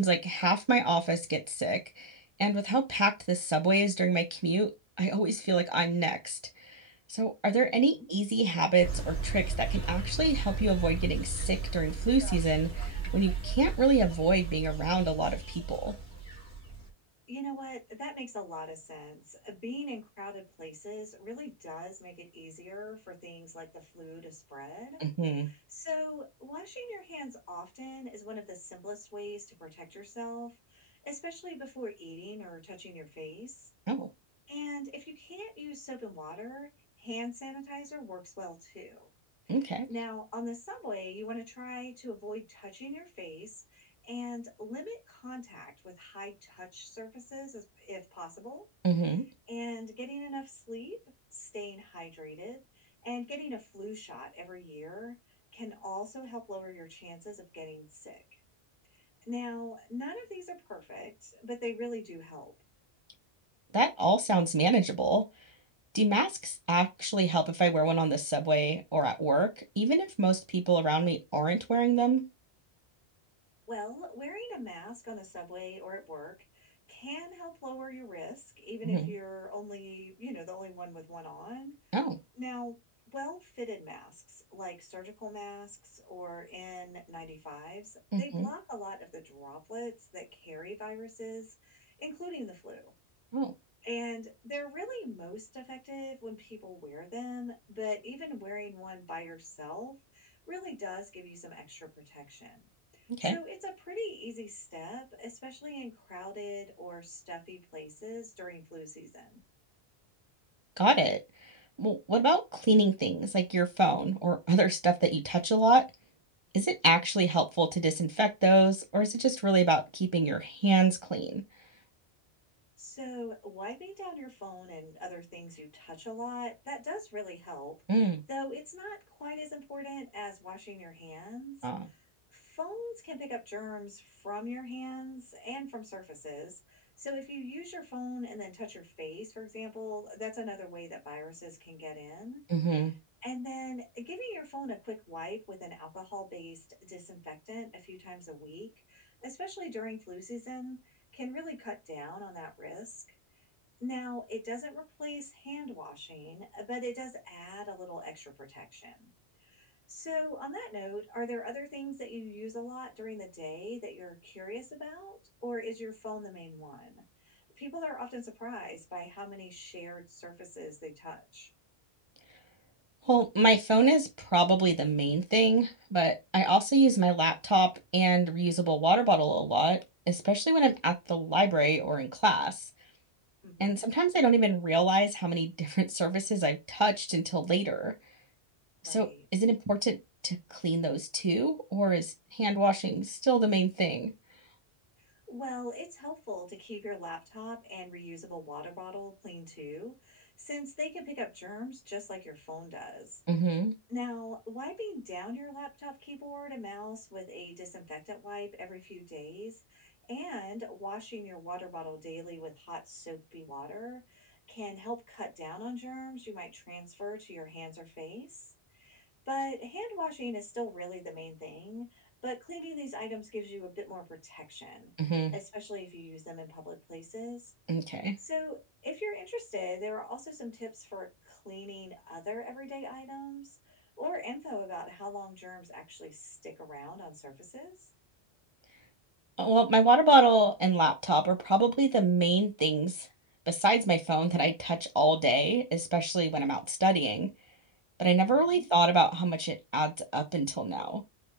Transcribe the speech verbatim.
like half my office gets sick, and with how packed this subway is during my commute, I always feel like I'm next. So, are there any easy habits or tricks that can actually help you avoid getting sick during flu season when you can't really avoid being around a lot of people? You know what? That makes a lot of sense. Uh, Being in crowded places really does make it easier for things like the flu to spread. Hmm. So, washing your hands often is one of the simplest ways to protect yourself, especially before eating or touching your face. Oh, And if you can't use soap and water, hand sanitizer works well too. okay. Now, on the subway, you want to try to avoid touching your face and limit contact with high touch surfaces as- if possible. Hmm. And getting enough sleep, staying hydrated, and getting a flu shot every year can also help lower your chances of getting sick. Now, none of these are perfect, but they really do help. That all sounds manageable. Do masks actually help if I wear one on the subway or at work, even if most people around me aren't wearing them? Well, wearing a mask on the subway or at work can help lower your risk, even if Hmm. you're only, you know, the only one with one on. Oh, Now, well fitted masks like surgical masks or N ninety-fives, they hmm. block a lot of the droplets that carry viruses, including the flu. Oh, And they're really most effective when people wear them, but even wearing one by yourself really does give you some extra protection. okay. So it's a pretty easy step, especially in crowded or stuffy places during flu season. Got it. Well, what about cleaning things like your phone or other stuff that you touch a lot? Is it actually helpful to disinfect those, or is it just really about keeping your hands clean? So, wiping down your phone and other things you touch a lot, that does really help, Mm. though it's not quite as important as washing your hands. Ah, Phones can pick up germs from your hands and from surfaces. So, if you use your phone and then touch your face, for example, that's another way that viruses can get in. mm-hmm. And then giving your phone a quick wipe with an alcohol based disinfectant a few times a week, especially during flu season, can really cut down on that risk. Now, it doesn't replace hand washing, but it does add a little extra protection. So, on that note, are there other things that you use a lot during the day that you're curious about, or is your phone the main one? People are often surprised by how many shared surfaces they touch. Well, my phone is probably the main thing, but I also use my laptop and reusable water bottle a lot, especially when I'm at the library or in class. And Mhm. sometimes I don't even realize how many different surfaces I've touched until later. So, Right. is it important to clean those too, or is hand washing still the main thing? Well, it's helpful to keep your laptop and reusable water bottle clean too, since they can pick up germs just like your phone does. Mm-hmm. Now, wiping down your laptop keyboard and mouse with a disinfectant wipe every few days and washing your water bottle daily with hot soapy water can help cut down on germs you might transfer to your hands or face. But hand washing is still really the main thing, but cleaning these items gives you a bit more protection, Mm-hmm. especially if you use them in public places. Okay. So, if you're interested, there are also some tips for cleaning other everyday items or info about how long germs actually stick around on surfaces. Well, my water bottle and laptop are probably the main things besides my phone that I touch all day, especially when I'm out studying. But I never really Mhm. thought about how much it adds up until now.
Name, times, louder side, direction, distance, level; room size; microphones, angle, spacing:
voice 1, 0.0-4.7 5.0-15.9 25.0-25.5 33.9-34.1 39.5-39.9 48.8-49.2 63.7-65.2 65.9-72.2 78.8-79.1 81.9-82.2 88.1-88.5 93.3-93.5 103.2-103.4 110.8-111.2 111.8-115.8 116.5-121.4 127.9-128.2 131.6-131.9 142.5-142.9 173.1-179.8 180.1-182.6 183.6-187.9 188.8-190.0 190.2-194.1 203.3-203.7 225.0-225.3 227.7-228.1 239.4-243.1 243.5-247.3 248.0-251.0, right 2 dB, 30° right, 0.7 m, -26 dB
voice 2, 7.5-8.1 17.3-25.0 25.3-33.5 34.5-36.7 37.0-39.1 39.5-48.7 49.0-49.2 49.5-51.0 51.4-55.2 55.5-58.2 59.2-62.5 73.7-81.7 82.4-82.8 83.1-84.1 84.5-92.9 93.8-102.6 102.9-109.4 122.8-131.6 132.3-142.4 142.7-142.9 143.2-152.9 153.8-159.1 159.5-171.5 183.4-183.8 188.8-189.2 195.3-203.1 203.9-218.3 218.8-227.4 228.2-237.7 248.0-248.7, left 1 dB, 50° left, 2.8 m, -42 dB
sound 1, 8.8-16.9, right 5 dB, 85° left, 2.7 m, -35 dB
5.1 x 4.6 x 2.2 m
omnidirectional pair, 1.1 m